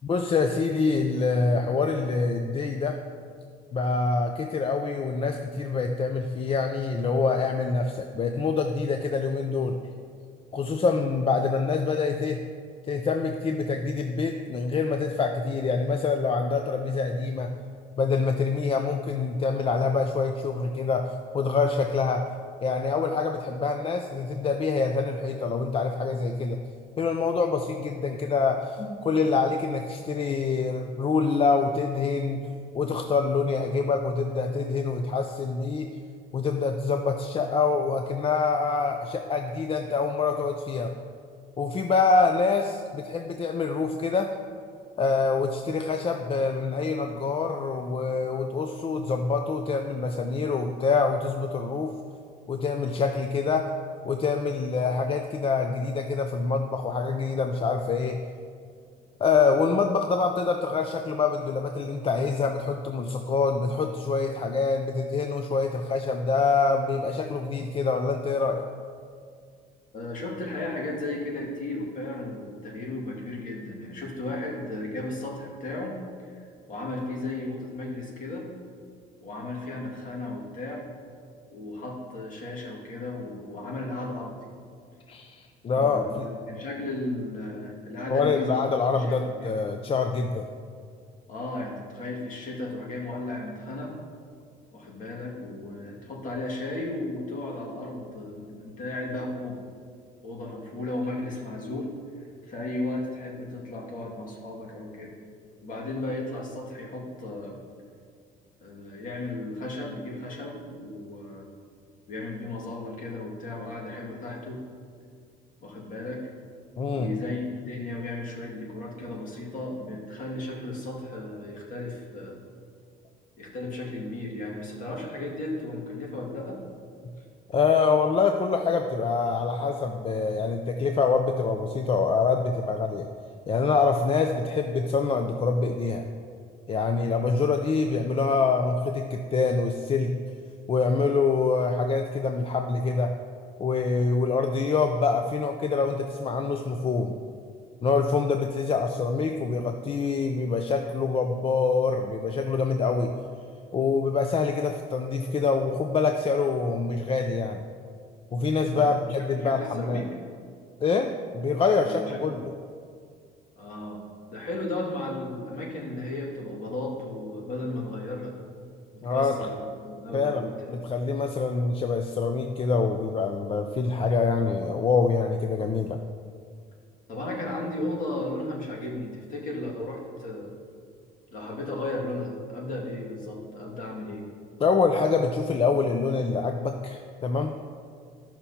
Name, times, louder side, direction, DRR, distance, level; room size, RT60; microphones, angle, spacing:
voice 1, 0.0-3.0 3.7-9.8 10.5-12.4 12.9-17.5 18.0-22.2 22.6-26.6 27.0-28.8 29.1-32.5 32.7-35.9 36.3-40.9 41.6-44.4 45.0-51.9 52.5-53.7 54.0-58.2 59.2-68.7 85.1-86.3 88.1-90.5 116.8-117.1 127.5-133.1 133.5-136.0 136.7-140.2 140.7-143.2 143.6-147.1 147.8-153.1 153.7-157.6 158.3-160.0 160.8-162.5 169.0-169.5 170.1-176.0 184.6-187.6, left 4 dB, 35° left, 5 dB, 0.5 m, -25 dB
voice 2, 69.9-76.4 76.7-78.5 79.2-80.8 81.5-84.4 85.8-89.6 91.3-94.0 94.7-99.6 100.2-105.1 105.6-107.6 108.6-111.5 112.1-114.6 115.6-116.3 116.9-122.4 123.4-126.6 127.2-127.3 158.7-159.0 159.3-160.1 161.8-162.4 163.6-164.0 164.3-168.4 169.1-170.8 177.1-180.5 181.3-184.3, left 2 dB, 50° left, -2 dB, 2.1 m, -35 dB
14.5 x 5.8 x 2.8 m, 2.2 s
cardioid pair, 110°, 17 cm